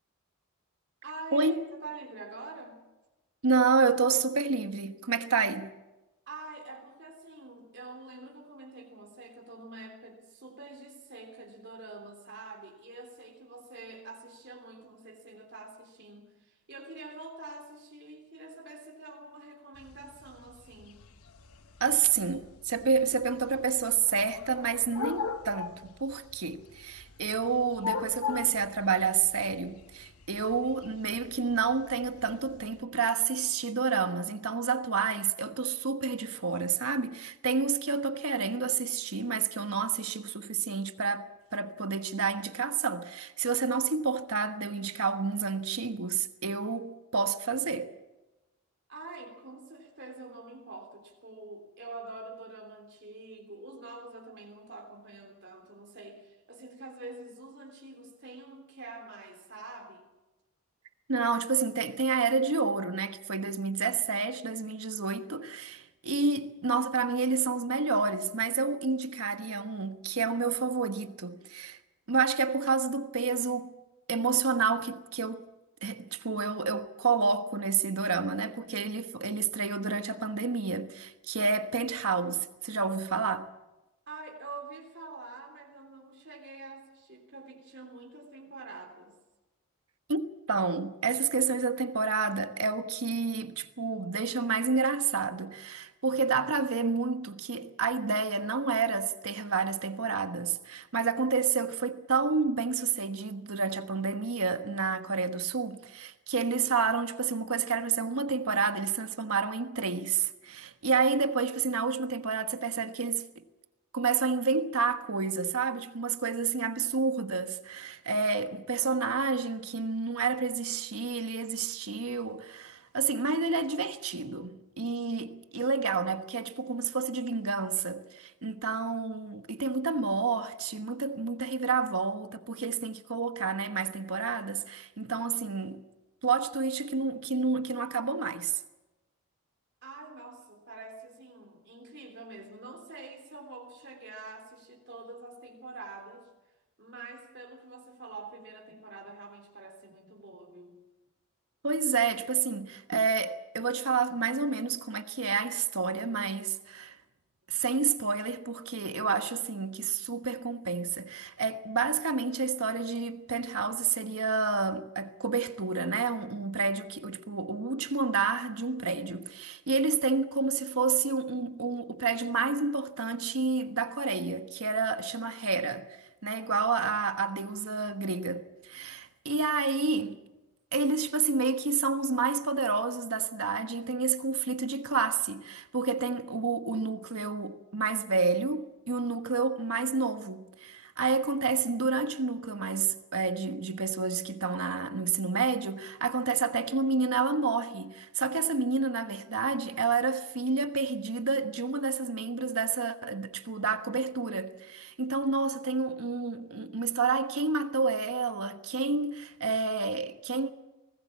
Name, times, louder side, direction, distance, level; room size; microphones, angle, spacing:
voice 1, 1.0-2.8 6.3-21.1 48.9-60.1 84.1-89.1 139.8-146.3 146.8-150.8, right 3 dB, 50° right, 3.4 m, -46 dB
voice 2, 3.4-5.7 21.8-25.7 26.0-47.9 61.1-71.8 72.1-73.7 74.1-75.4 75.8-83.5 90.1-113.3 113.9-135.8 136.2-138.5 151.6-157.0 157.5-180.2 180.7-210.5, right 5 dB, 80° right, 1.3 m, -29 dB
sound 1, 19.7-32.8, left 6 dB, 80° left, 1.1 m, -41 dB
24.0 x 19.0 x 7.3 m
head